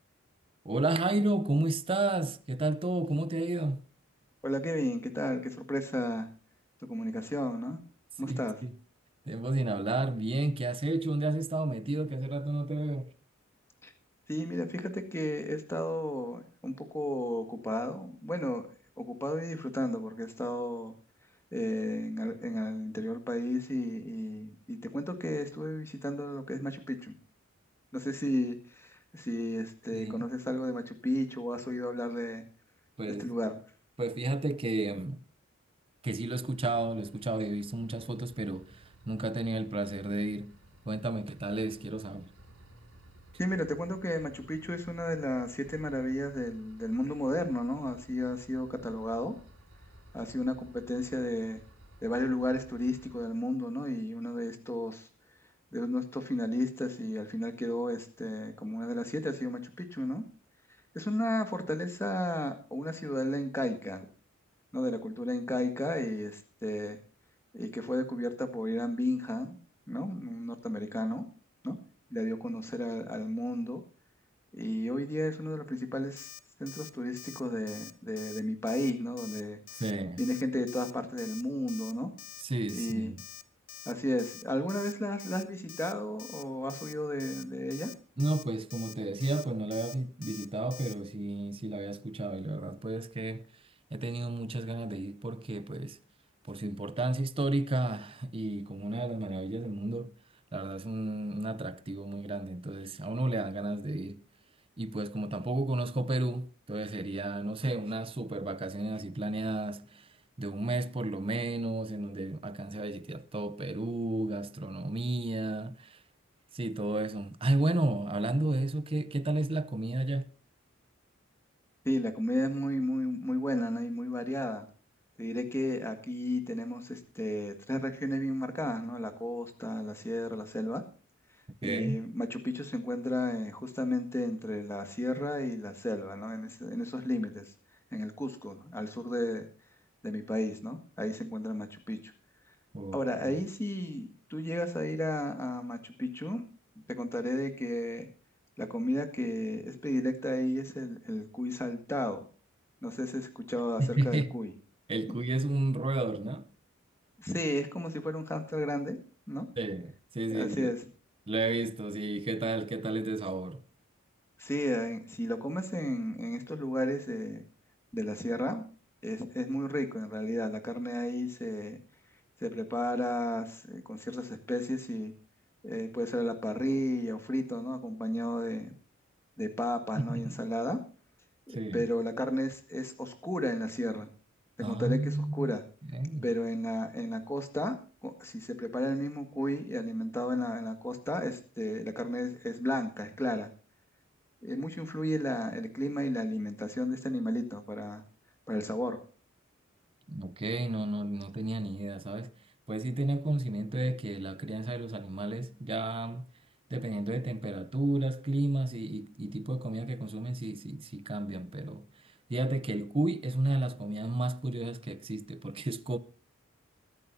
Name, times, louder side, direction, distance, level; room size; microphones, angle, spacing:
voice 1, 0.6-3.8 8.2-8.7 9.3-13.1 29.9-30.3 33.0-33.4 34.0-35.2 36.0-40.6 40.9-42.3 79.8-80.2 82.4-83.2 88.2-93.4 93.9-96.0 96.5-100.1 100.5-104.3 104.8-110.1 110.4-116.0 116.5-120.3 131.6-132.0 142.7-143.4 153.8-154.3 154.9-156.5 159.6-160.7 161.3-163.6 180.0-180.4 181.5-181.8 184.6-185.5 185.9-186.3 200.1-202.3 202.7-206.2 206.7-216.0, right 2 dB, 25° right, 0.6 m, -32 dB
voice 2, 4.4-6.3 6.8-7.8 8.2-8.6 13.8-13.9 14.3-18.7 19.0-20.9 21.5-27.2 27.9-32.4 33.1-33.6 43.4-49.3 50.1-51.6 52.0-55.1 55.7-60.2 60.9-64.1 64.7-67.0 67.5-69.6 69.9-71.2 71.6-71.8 72.1-73.8 74.5-76.3 76.6-79.6 80.2-82.1 82.7-83.1 83.9-87.9 121.9-124.7 125.2-130.8 131.6-137.5 137.9-139.5 140.0-142.1 142.9-146.4 146.8-148.1 148.6-152.2 152.8-154.5 155.1-155.2 157.2-159.0 159.3-159.5 160.3-160.8 164.4-167.4 167.9-168.6 169.0-171.8 172.4-175.1 175.6-178.7 179.4-180.8 181.5-184.1 184.6-185.6 186.2-187.8 188.0-193.5 194.4-198.0 198.5-199.0, left 1 dB, 10° left, 1.8 m, -33 dB
sound 1, 36.5-53.3, right 1 dB, 90° right, 4.9 m, -56 dB
Alarm, 76.2-76.4 76.7-76.9 77.2-77.4 77.7-77.9 78.2-78.4 78.7-78.9 79.2-79.4 79.7-79.9 80.2-80.4 80.7-80.9 81.2-81.4 81.7-81.9 82.2-82.4 82.7-82.9 83.2-83.4 83.7-83.9 84.2-84.4 84.7-84.9 85.2-85.4 85.7-85.9 86.2-86.4 86.7-86.9 87.2-87.4 87.7-87.9 88.2-88.4 88.7-88.9 89.2-89.4 89.7-89.9 90.2-90.4 90.7-90.9, left 11 dB, 40° left, 0.9 m, -46 dB
22.0 x 11.0 x 2.7 m
head